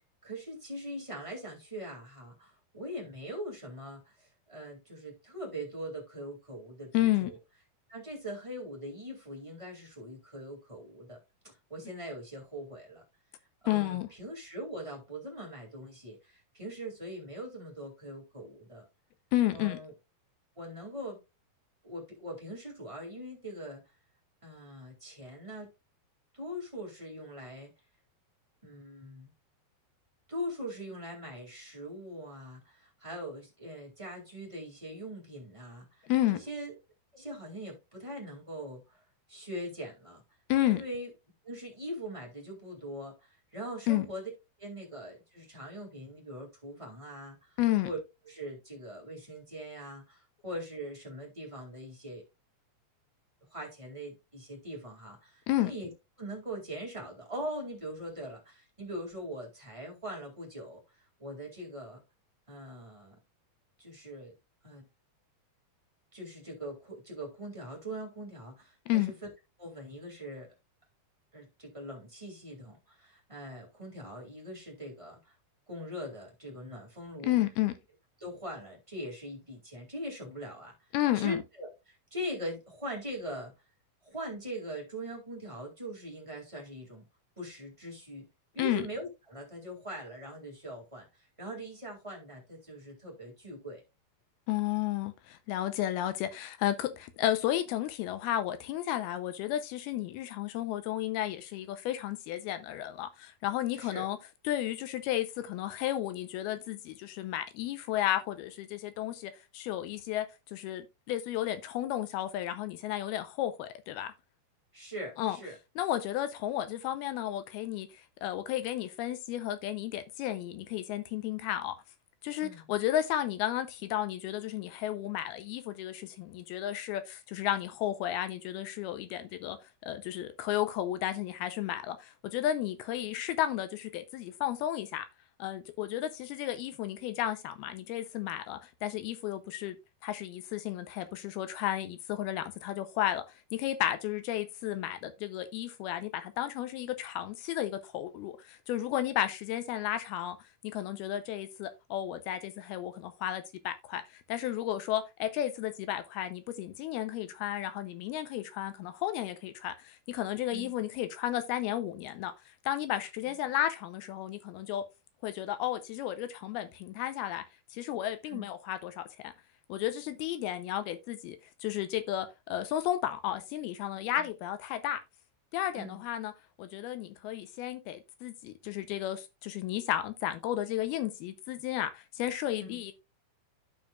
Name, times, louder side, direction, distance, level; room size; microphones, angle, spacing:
voice 1, 0.2-7.4 7.9-11.2 11.4-13.0 13.6-18.8 19.5-19.9 20.5-21.2 21.8-23.8 24.4-25.7 26.3-27.7 28.6-29.3 30.3-36.7 37.1-40.2 40.7-41.1 41.4-44.3 44.6-48.0 48.2-52.2 53.5-55.9 56.2-62.0 62.5-63.2 63.8-64.3 64.6-64.9 66.1-69.1 69.6-70.5 71.3-75.4 75.7-77.4 78.2-80.9 81.1-83.5 84.0-87.0 87.4-88.3 88.5-93.8 103.7-104.1 114.7-115.6 122.4-122.7 160.5-160.7 163.2-163.3 168.3-168.5 174.1-174.3 175.7-176.0 182.6-182.8, equal, 15° right, 1.2 m, -42 dB
voice 2, 6.9-7.3 13.7-14.1 19.3-19.8 36.1-36.4 40.5-40.8 43.9-44.1 47.6-47.9 55.5-55.7 68.9-69.1 77.2-77.7 80.9-81.4 88.6-88.8 94.5-104.2 104.5-110.3 110.5-114.1 115.2-115.4 115.8-117.9 118.2-121.8 122.2-129.6 129.8-135.0 135.4-139.8 140.0-143.2 143.5-150.4 150.6-162.3 162.7-164.8 165.2-167.4 167.7-169.3 169.7-175.0 175.5-176.3 176.6-182.9, left 13 dB, 80° left, 2.6 m, -32 dB
13.5 x 4.6 x 2.4 m
omnidirectional pair, 4.5 m